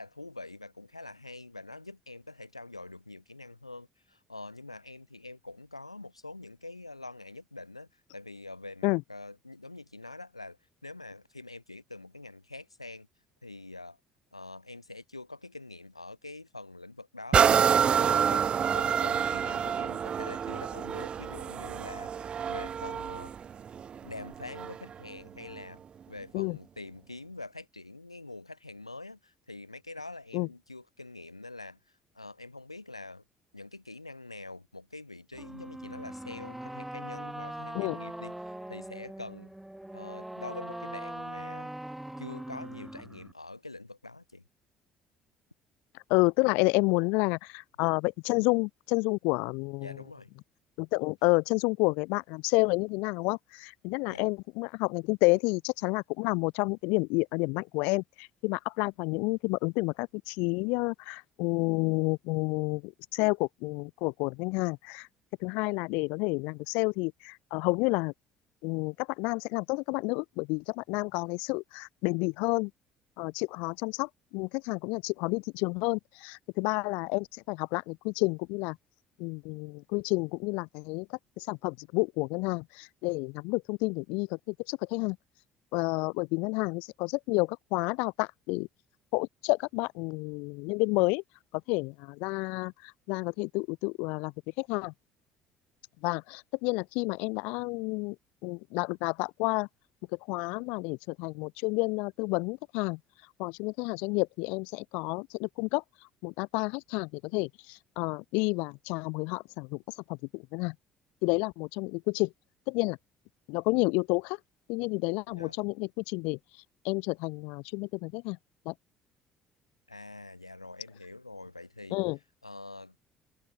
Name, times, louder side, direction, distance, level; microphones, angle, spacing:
voice 1, 0.0-10.6 10.8-13.1 13.4-14.0 14.3-22.1 22.5-23.3 24.0-25.8 26.1-31.8 32.1-33.2 33.5-39.5 39.9-41.7 42.2-44.4 49.8-50.3 54.1-54.2 115.3-115.6 119.9-122.0 122.4-122.9, left 2 dB, 90° left, 1.2 m, -45 dB
sound 1, 17.3-24.9 25.5-25.6, right 7 dB, 35° right, 0.6 m, -28 dB
sound 2, 35.3-43.3, right 1 dB, 5° right, 1.2 m, -41 dB
voice 2, 46.1-50.0 50.8-65.1 65.4-68.1 68.6-72.7 73.2-78.8 79.2-85.2 85.7-88.7 89.1-91.2 91.7-94.9 96.0-98.2 98.4-99.7 100.3-103.0 103.4-105.8 106.2-110.7 111.2-112.3 112.7-113.0 113.5-114.4 114.7-116.4 116.8-118.4 118.7-118.8 121.9-122.2, left 29 dB, 60° left, 0.4 m, -30 dB
figure-of-eight pair, 55°, 3 cm